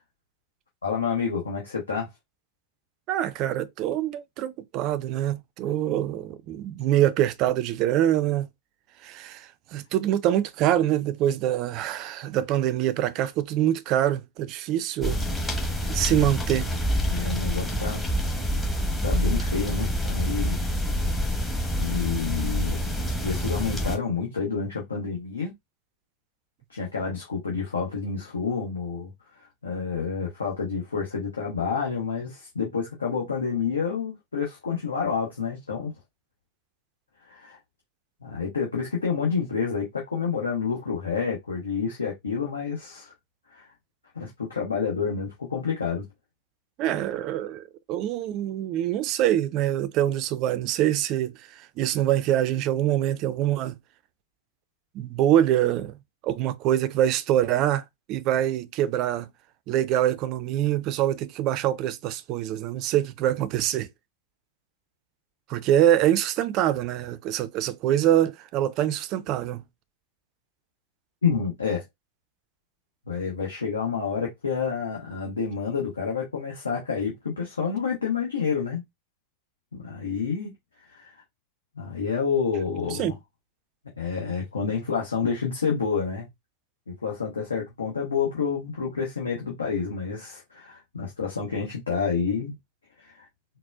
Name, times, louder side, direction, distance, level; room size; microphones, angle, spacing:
voice 1, 0.8-2.1 17.0-18.0 19.0-20.6 21.1-21.2 21.8-25.5 26.7-29.1 29.6-35.9 37.3-37.6 38.2-43.1 43.5-43.7 44.1-46.1 71.2-71.8 73.1-78.8 79.7-80.5 80.9-81.1 81.8-83.1 84.0-86.3 86.9-92.5 93.0-93.3, left 6 dB, 75° left, 0.9 m, -29 dB
voice 2, 3.1-8.5 9.0-15.2 15.9-16.7 46.8-51.3 51.8-53.8 54.9-56.0 56.2-59.3 59.7-63.9 65.5-69.6 82.9-83.1, right 12 dB, 40° right, 0.4 m, -24 dB
sound 1, 15.0-24.0, equal, 10° left, 0.9 m, -27 dB
4.0 x 2.1 x 2.4 m
figure-of-eight pair, 90°, 0 cm